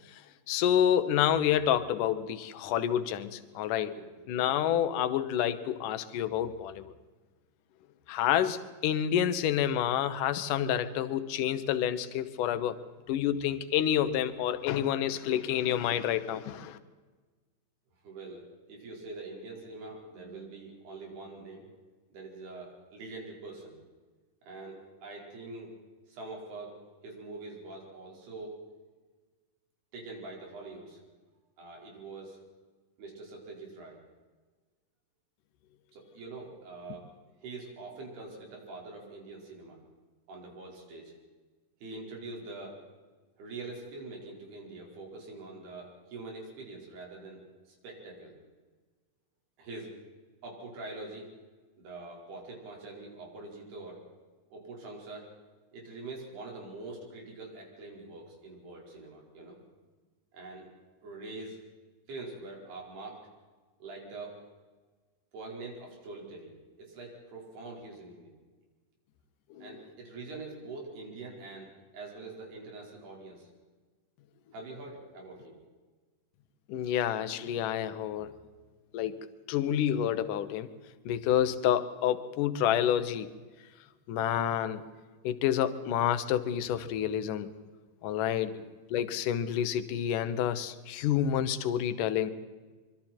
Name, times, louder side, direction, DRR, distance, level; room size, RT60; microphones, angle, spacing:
voice 1, 0.5-4.0 4.3-6.8 8.1-12.8 13.1-16.8 69.5-69.6 76.7-78.3 78.9-80.7 81.1-83.3 84.1-84.8 85.2-87.5 88.0-88.6 88.9-92.3, left 10 dB, 65° left, 11 dB, 2.4 m, -28 dB
voice 2, 18.0-18.4 18.7-21.7 22.1-23.8 24.4-25.7 26.1-26.8 27.0-28.6 29.9-31.0 31.6-32.4 33.0-34.0 35.9-37.1 37.4-39.8 40.3-41.1 41.8-42.8 43.4-48.4 49.6-49.9 50.4-51.3 51.8-54.0 54.5-55.3 55.7-59.6 60.3-60.7 61.0-61.6 62.1-63.2 63.8-64.4 65.3-68.3 69.6-73.5 74.5-75.6 88.4-88.6, right 3 dB, 85° right, -1 dB, 6.9 m, -44 dB
25.0 x 24.5 x 4.5 m, 1.4 s
omnidirectional pair, 4.5 m